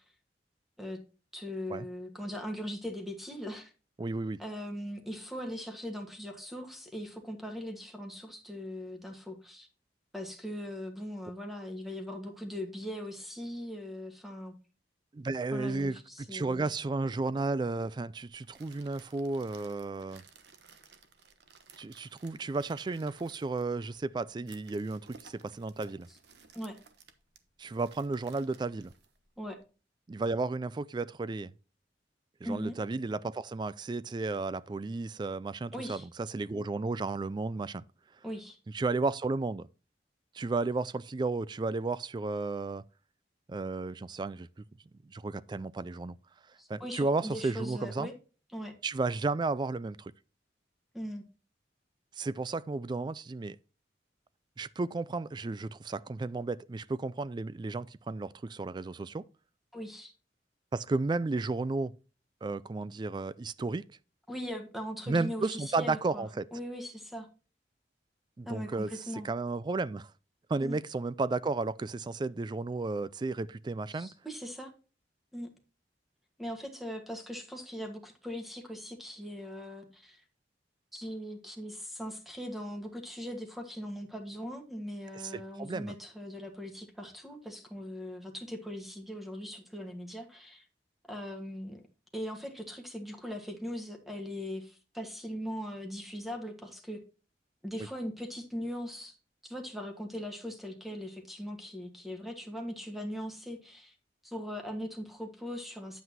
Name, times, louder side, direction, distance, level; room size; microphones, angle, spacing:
voice 1, 1.3-3.7 4.4-9.7 10.1-14.5 15.5-16.7 26.5-26.8 29.4-29.6 32.4-32.8 35.7-36.1 38.2-38.6 46.6-48.1 48.5-48.7 50.9-51.2 59.7-60.1 64.3-67.3 68.4-69.3 70.6-70.8 73.9-74.7 75.3-75.5 76.4-80.2 80.9-90.7 91.0-91.8 92.1-97.0 97.6-99.2 99.4-103.9 104.2-106.0, equal, ahead, 1.5 m, -40 dB
voice 2, 4.0-4.4 15.1-20.2 21.8-26.1 27.6-28.9 30.1-31.5 32.4-37.8 38.7-39.7 40.3-42.8 43.5-44.5 45.0-46.2 46.7-48.1 48.8-50.1 52.2-53.6 54.6-59.2 60.7-61.9 62.4-64.0 65.1-66.5 68.4-70.1 70.5-74.1 85.1-85.9 97.8-97.9, right 3 dB, 25° right, 0.3 m, -33 dB
sound 1, 18.3-29.6, right 5 dB, 70° right, 1.1 m, -58 dB
9.4 x 7.9 x 2.9 m
head